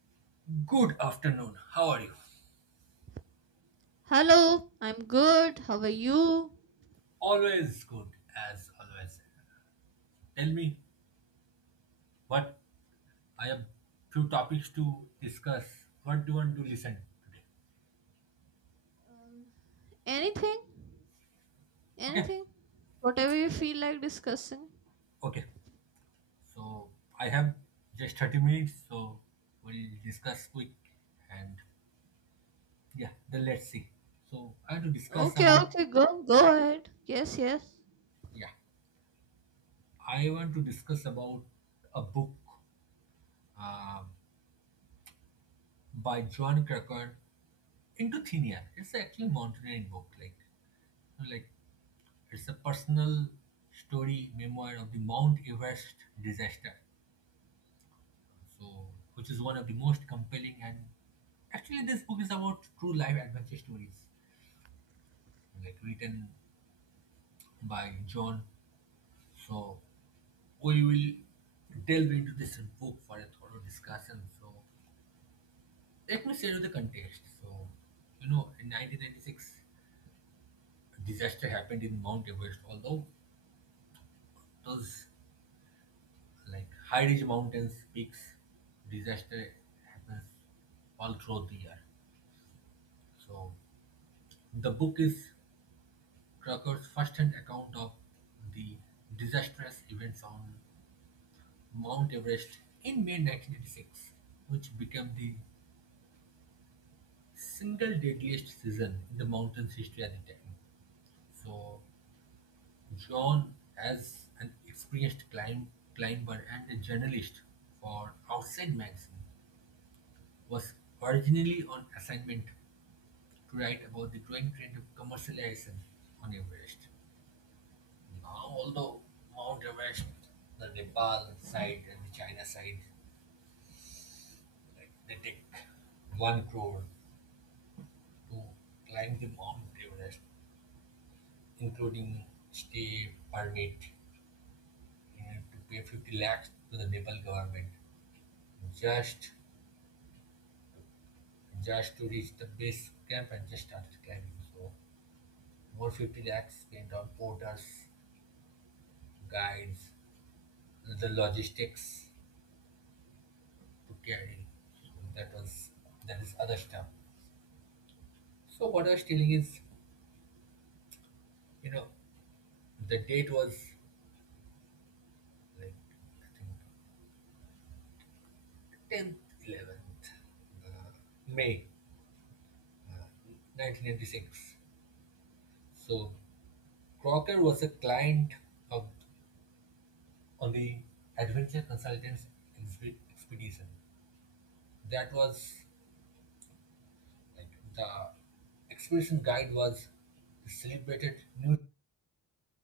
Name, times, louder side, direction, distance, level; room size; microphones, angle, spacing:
voice 1, 0.5-2.4 7.2-9.2 10.4-10.8 12.3-12.5 13.4-13.7 14.1-17.0 17.3-17.4 22.1-22.3 23.5-23.6 25.2-25.4 26.6-26.9 27.1-27.6 27.9-29.2 29.6-30.7 31.3-31.6 32.9-33.9 34.3-35.6 38.3-38.5 40.0-41.4 41.9-42.6 43.6-44.1 45.9-47.2 48.0-50.3 51.2-51.4 52.3-53.3 53.7-55.9 56.2-56.8 58.6-60.9 61.5-63.9 65.5-66.3 67.6-68.5 69.4-69.8 70.6-71.3 71.7-74.6 75.7-75.8 76.0-77.7 78.2-79.6 81.0-83.1 83.8-84.2 84.6-85.1 85.7-85.8 86.3-88.4 88.8-90.3 91.0-91.8 92.2-92.5 93.2-93.9 94.5-95.3 96.4-97.9 98.4-107.0 107.3-110.6 111.3-201.6, right 6 dB, 60° right, 1.6 m, -37 dB
voice 2, 4.1-6.5 20.1-20.6 22.0-22.4 23.0-24.7 35.1-36.8 37.1-37.6, right 6 dB, 25° right, 0.5 m, -26 dB
19.5 x 7.6 x 3.1 m
supercardioid pair, 40°, 49 cm